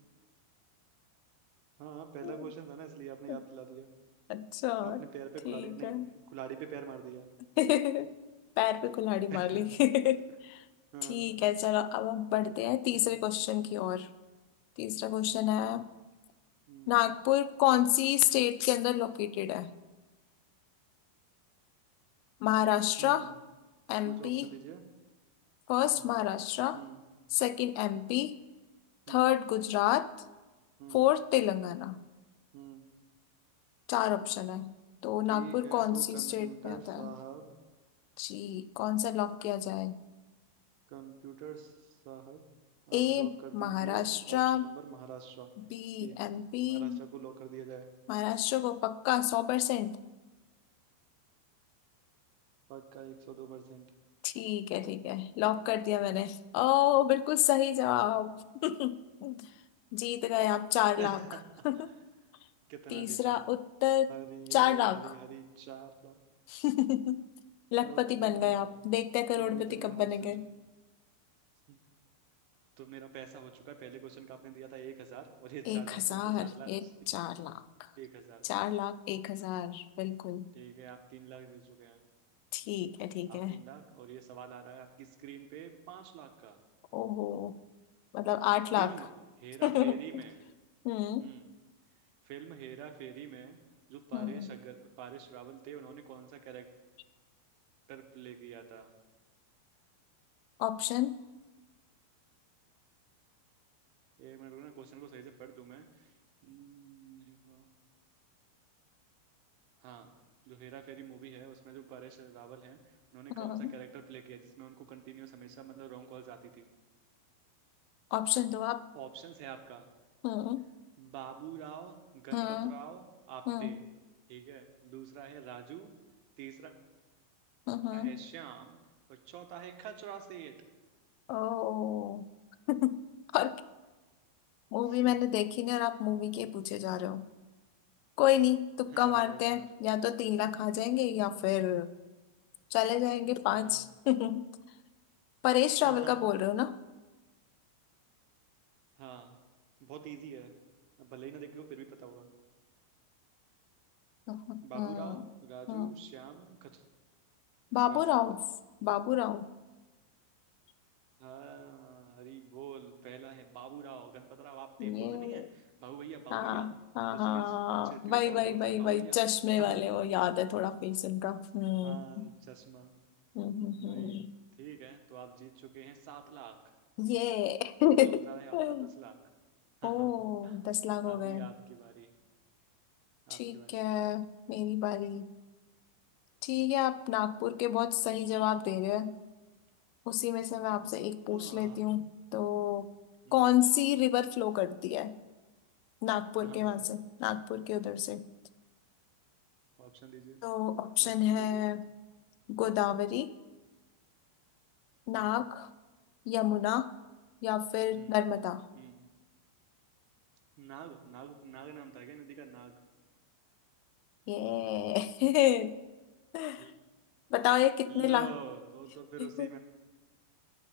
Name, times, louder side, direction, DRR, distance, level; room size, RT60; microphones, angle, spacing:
voice 1, 1.8-3.9 4.8-6.0 6.3-7.3 9.3-9.6 10.9-11.3 12.9-13.1 16.7-16.9 23.0-23.4 24.1-24.8 25.8-26.1 26.7-27.0 29.1-29.3 30.8-31.1 32.5-32.8 35.3-37.5 40.9-42.4 42.9-45.5 46.0-46.2 46.7-47.9 52.7-53.9 61.0-61.6 62.7-63.4 64.1-66.2 67.8-68.6 69.4-70.1 71.7-71.8 72.8-76.9 78.0-78.5 80.5-82.0 83.3-86.6 88.8-89.1 89.4-90.3 91.2-91.5 92.3-93.6 93.9-96.7 97.9-98.9 104.2-105.9 106.4-107.7 109.8-110.1 110.5-112.8 113.1-116.7 119.0-119.9 121.0-123.8 124.3-125.9 126.4-126.7 127.9-128.8 129.1-130.6 134.9-135.2 138.9-139.7 143.5-143.8 145.9-146.1 149.0-149.4 149.8-150.6 151.0-152.3 154.6-156.8 157.9-158.2 161.2-166.7 167.1-167.5 167.9-169.2 169.7-169.8 170.2-170.3 171.8-172.9 173.8-174.2 174.6-176.6 177.9-179.2 179.8-180.1 180.4-180.6 181.1-182.1 183.3-183.8 191.3-191.8 193.3-193.5 196.4-196.8 199.8-200.4 201.0-201.7 205.1-205.4 207.9-208.2 208.8-209.0 210.6-212.8 216.6-216.7 217.9-219.6, right 9 dB, 80° right, 6 dB, 3.6 m, -47 dB
voice 2, 4.3-5.0 5.5-6.1 7.6-8.1 8.6-10.6 11.1-14.1 14.8-15.9 16.9-19.7 22.4-23.3 23.9-24.5 25.7-26.8 27.3-28.4 29.1-30.1 30.9-32.0 33.9-34.7 35.0-37.1 38.2-40.0 42.9-44.7 45.7-47.0 48.1-50.0 54.2-59.5 59.9-61.2 61.7-61.9 62.9-64.1 64.5-65.2 66.5-67.3 67.7-70.4 75.7-77.6 78.4-80.5 82.5-83.6 86.9-87.5 88.1-88.9 89.6-90.2 90.9-91.3 94.1-94.5 100.6-101.2 113.4-113.7 118.1-118.8 120.2-120.7 122.3-122.8 123.5-123.8 127.7-128.2 131.3-132.3 132.7-133.0 133.3-133.6 134.7-137.3 138.2-141.9 142.7-144.5 145.4-146.8 154.3-155.2 155.7-155.9 157.7-158.4 158.8-159.5 164.8-165.5 166.3-172.3 173.4-174.3 177.0-178.2 178.5-178.9 179.8-181.5 183.3-185.3 186.4-189.2 190.1-192.9 193.3-195.2 196.0-198.2 200.4-201.9 202.5-203.3 205.1-205.7 206.3-206.9 207.4-208.6 214.3-215.8 216.3-216.7 217.3-218.3 219.2-219.5, left 14 dB, 90° left, 15 dB, 3.2 m, -30 dB
13.0 x 8.4 x 9.9 m, 1.2 s
omnidirectional pair, 5.6 m